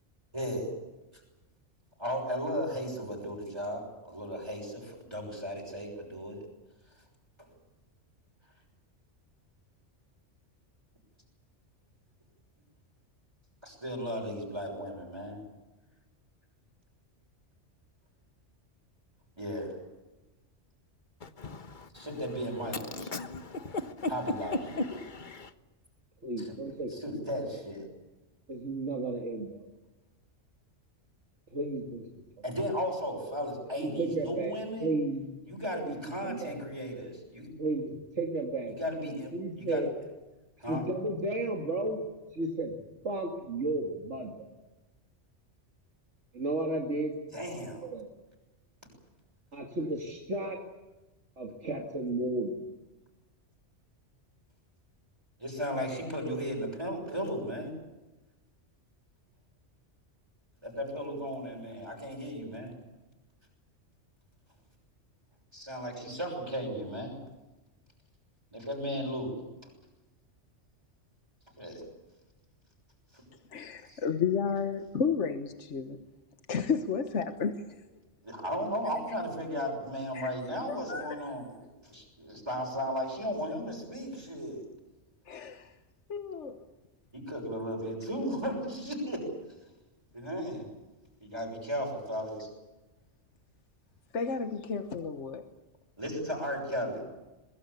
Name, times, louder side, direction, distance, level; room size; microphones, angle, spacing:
voice 1, 0.3-0.7 2.0-6.4 7.4-7.5 13.6-15.4 19.4-19.8 21.9-23.1 24.1-24.8 26.4-26.6 26.9-27.9 32.4-34.9 35.5-37.5 38.7-39.3 39.6-39.9 40.6-40.8 47.3-47.9 55.4-57.7 60.6-62.8 65.5-67.2 68.5-69.4 71.6-71.9 73.1-73.2 73.8-74.0 78.2-84.6 87.1-89.2 90.1-90.7 91.2-92.5 96.0-97.0, equal, 20° right, 6.2 m, -35 dB
voice 2, 21.2-22.1 22.7-24.1 24.7-25.5, left 2 dB, 40° left, 1.4 m, -37 dB
voice 3, 26.2-26.9 28.5-29.7 31.5-32.2 33.8-34.5 34.8-35.3 35.9-36.0 36.2-36.6 37.6-38.8 39.3-40.0 40.7-42.0 42.3-42.7 43.0-44.4 46.3-47.1 47.8-48.1 49.5-50.6 51.4-52.5, right 2 dB, 75° right, 2.7 m, -33 dB
voice 4, 73.5-76.0 76.5-77.6 80.1-80.3 80.7-81.2 85.3-85.7 86.1-86.7 94.1-95.5, left 6 dB, 75° left, 1.5 m, -32 dB
23.0 x 22.0 x 8.4 m
omnidirectional pair, 1.2 m